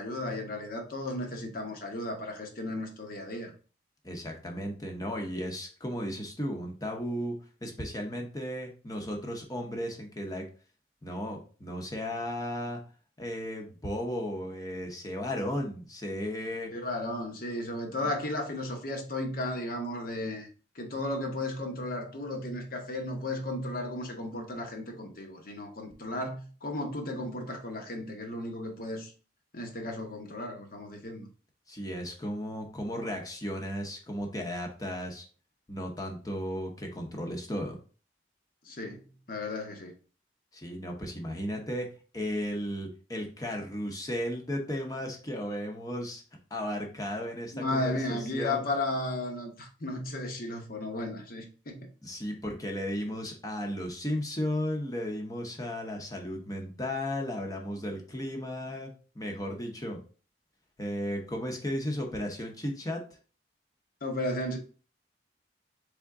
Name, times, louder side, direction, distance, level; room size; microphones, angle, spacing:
voice 1, 0.0-3.5 16.7-20.5 20.7-29.1 29.5-31.3 38.6-39.9 47.5-51.9 64.0-64.6, left 1 dB, 50° left, 0.9 m, -34 dB
voice 2, 4.0-10.5 11.0-12.8 13.2-16.7 18.0-18.1 31.7-35.2 35.7-37.8 40.5-46.2 46.5-48.6 52.0-60.0 60.8-63.0, equal, 20° left, 0.8 m, -35 dB
3.6 x 3.5 x 3.7 m
head